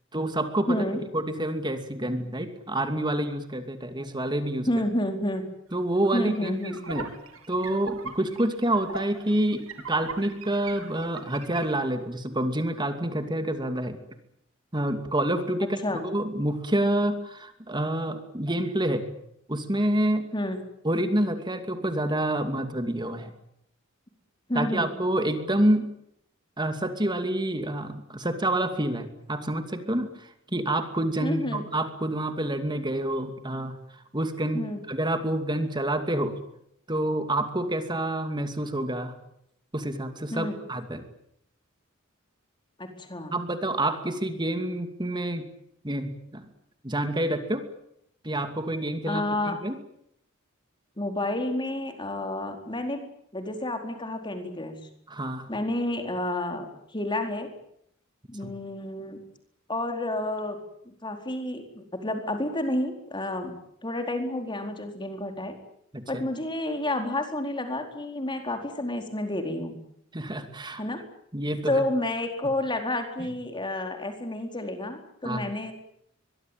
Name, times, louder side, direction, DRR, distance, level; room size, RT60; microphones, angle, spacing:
voice 1, 0.1-0.8 1.1-4.7 5.7-7.1 7.5-14.0 14.7-19.0 19.5-20.2 20.8-23.3 24.5-25.9 26.6-34.6 34.9-36.3 36.9-39.1 39.7-41.0 43.3-45.4 45.8-46.5 46.8-47.6 48.2-49.8 55.1-55.5 58.4-58.5 65.9-66.2 70.1-70.8 71.3-71.8 75.2-75.4, right 1 dB, 20° right, 8 dB, 2.6 m, -28 dB
voice 2, 0.7-1.0 4.7-5.4 6.1-6.8 15.8-16.0 20.3-20.6 24.5-24.9 31.2-31.6 34.5-34.8 40.3-40.6 42.8-43.3 49.0-49.6 51.0-53.1 53.3-54.8 55.5-57.5 58.3-59.2 59.7-60.6 60.9-63.5 63.8-65.5 66.1-69.7 70.8-71.0 71.6-75.7, left 1 dB, 25° left, 5 dB, 4.3 m, -30 dB
sound 1, 5.7-11.7, right 4 dB, 75° right, 3.5 m, -41 dB
23.5 x 22.5 x 9.3 m, 0.74 s
head